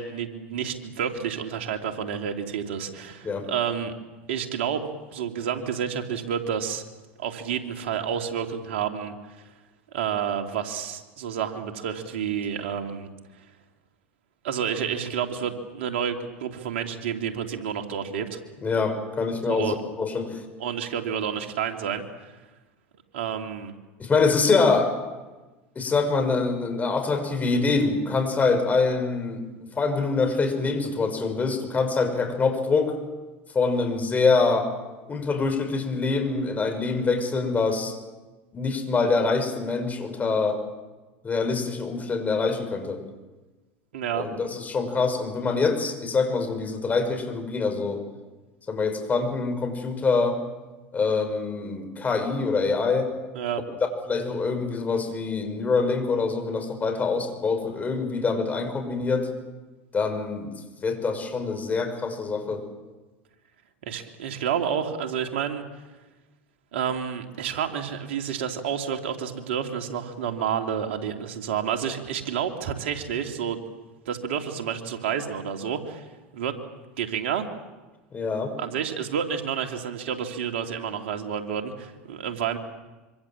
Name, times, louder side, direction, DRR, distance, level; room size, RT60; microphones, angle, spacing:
voice 1, 0.0-3.9 4.3-4.8 5.1-6.8 7.2-9.3 9.9-13.1 14.4-18.4 19.5-19.8 20.6-22.0 23.1-23.7 43.9-44.3 53.3-53.6 63.8-65.6 66.7-73.6 74.0-76.0 76.3-76.6 77.0-77.5 78.6-82.6, right 8 dB, 75° right, 4 dB, 3.0 m, -29 dB
voice 2, 18.6-20.4 24.0-24.9 25.8-29.4 29.7-32.9 33.5-34.7 35.1-37.9 38.5-40.6 41.2-43.0 44.1-48.0 48.7-50.4 50.9-53.1 54.1-59.3 59.9-60.5 60.8-62.6 78.1-78.5, left 4 dB, 25° left, 6 dB, 6.2 m, -25 dB
26.0 x 25.5 x 7.4 m, 1.2 s
hypercardioid pair, 90°, 6 cm